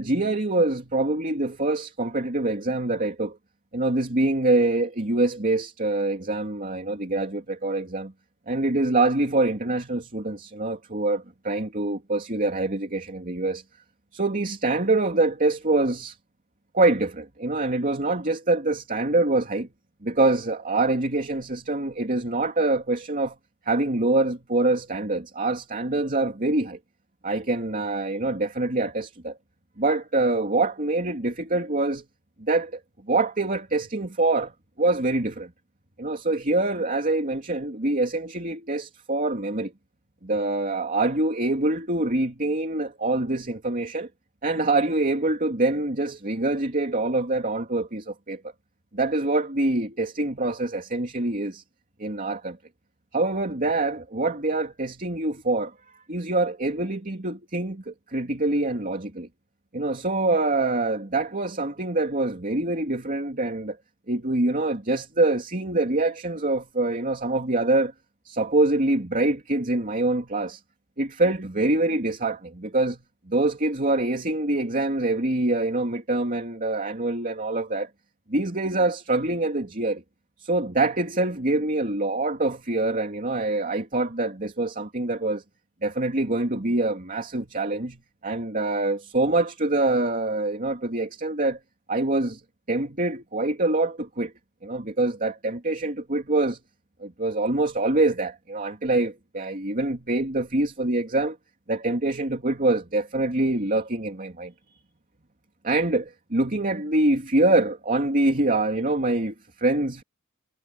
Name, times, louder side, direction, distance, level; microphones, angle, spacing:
voice 1, 0.0-3.4 3.7-8.1 8.5-13.6 14.1-16.2 16.7-19.7 20.0-23.3 23.7-26.8 27.2-29.4 29.8-32.0 32.4-32.8 33.1-34.5 34.8-35.5 36.0-39.7 40.2-44.1 44.4-48.4 48.9-51.6 52.0-52.6 53.1-55.7 56.1-59.3 59.7-63.8 64.1-67.9 68.2-70.6 71.0-77.9 78.3-80.0 80.4-85.4 85.8-91.6 91.9-92.4 92.7-94.3 94.6-96.6 97.0-101.4 101.7-104.5 105.6-110.0, right 2 dB, 40° right, 2.9 m, -25 dB
head